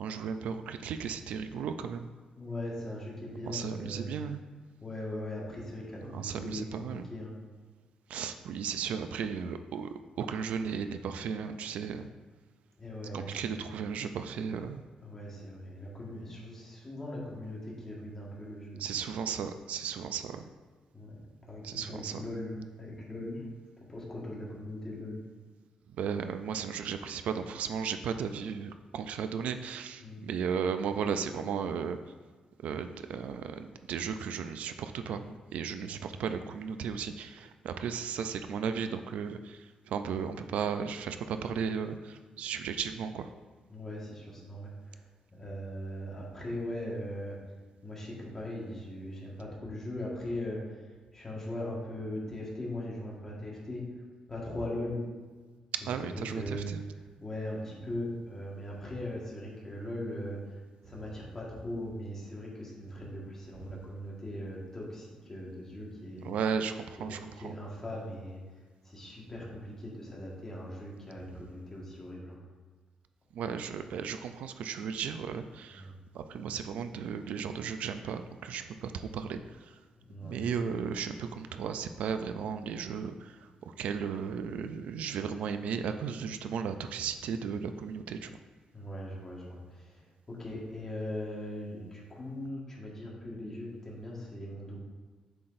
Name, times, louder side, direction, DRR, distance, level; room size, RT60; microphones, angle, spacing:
voice 1, 0.0-2.1 3.5-4.4 6.1-7.1 8.1-12.1 13.1-14.8 18.8-20.5 21.6-22.2 25.9-32.0 32.6-43.3 55.8-56.8 66.2-67.6 73.3-79.8 80.2-88.4, right 6 dB, 85° right, 9 dB, 0.4 m, -35 dB
voice 2, 2.3-4.2 4.8-7.4 12.8-13.5 15.0-18.8 20.9-23.5 23.8-25.2 30.0-30.2 35.8-35.9 43.7-45.0 45.3-47.4 47.8-55.0 55.8-56.7 57.2-66.3 67.0-68.4 68.8-72.4 75.7-75.9 80.0-80.4 88.7-94.8, left 1 dB, 20° left, -4 dB, 1.5 m, -40 dB
7.7 x 5.8 x 2.6 m, 1.4 s
wide cardioid pair, 160°, 2 cm